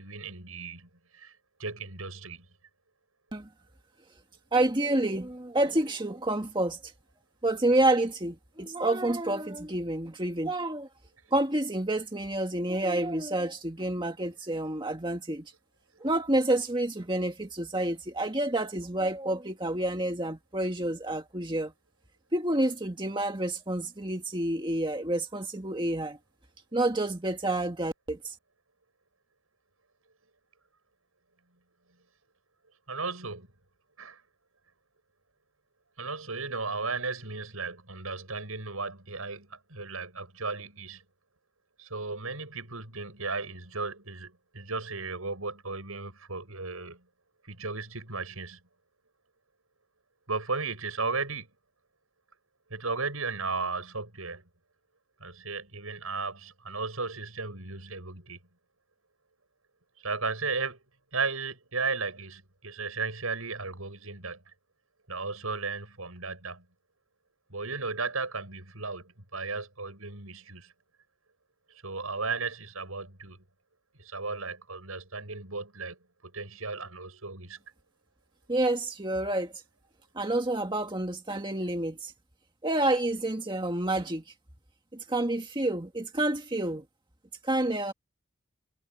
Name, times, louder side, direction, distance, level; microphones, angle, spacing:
voice 1, 0.0-1.3 1.6-2.5 32.9-33.5 34.0-34.2 36.0-41.0 41.8-47.0 47.4-48.6 50.3-51.5 52.7-54.4 55.2-58.4 60.0-60.8 61.1-64.4 65.1-66.6 67.5-70.7 71.8-73.4 74.0-76.0 76.2-77.6, right 4 dB, 80° right, 7.3 m, -35 dB
voice 2, 4.5-6.9 7.4-10.9 11.3-15.4 16.0-21.7 22.3-26.2 26.7-28.4 78.5-79.5 80.2-82.1 82.6-84.2 85.1-86.8 87.4-87.9, right 1 dB, 20° right, 1.8 m, -28 dB
head